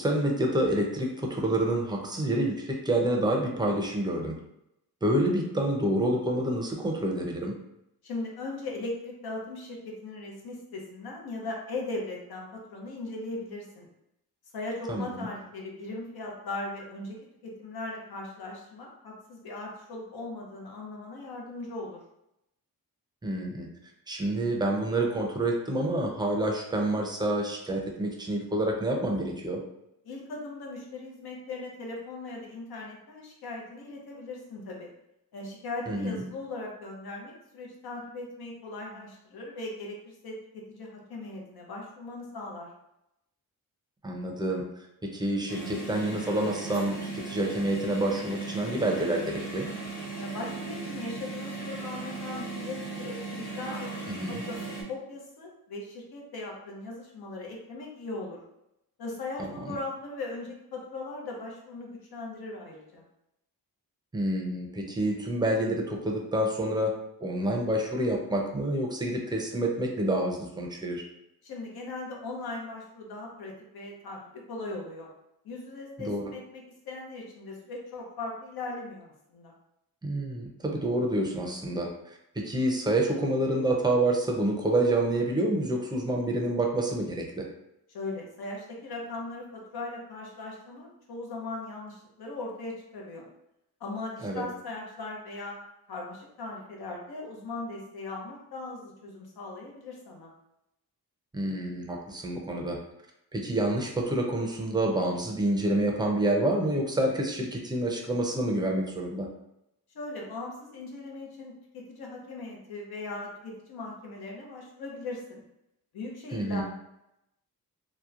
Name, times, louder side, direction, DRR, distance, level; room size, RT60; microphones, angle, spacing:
voice 1, 0.0-4.3 5.0-7.5 14.9-15.2 23.2-23.7 24.1-29.6 35.9-36.2 44.0-44.6 45.0-49.7 54.1-54.4 59.4-59.7 64.1-66.9 67.2-71.0 76.0-76.2 80.0-87.5 94.2-94.4 101.3-102.8 103.3-109.3 116.3-116.6, right 1 dB, 10° right, 0 dB, 0.5 m, -28 dB
voice 2, 8.0-13.9 14.5-17.2 17.4-22.0 30.0-34.9 35.3-42.7 50.2-58.4 59.0-63.0 71.4-75.1 75.4-79.5 87.9-93.3 93.8-95.6 95.9-100.3 109.9-115.4 115.9-116.6, left 2 dB, 85° left, -1 dB, 0.7 m, -39 dB
sound 1, 45.5-54.8, right 3 dB, 45° left, 1.0 m, -37 dB
2.8 x 2.1 x 2.4 m, 0.84 s
wide cardioid pair, 95°, 36 cm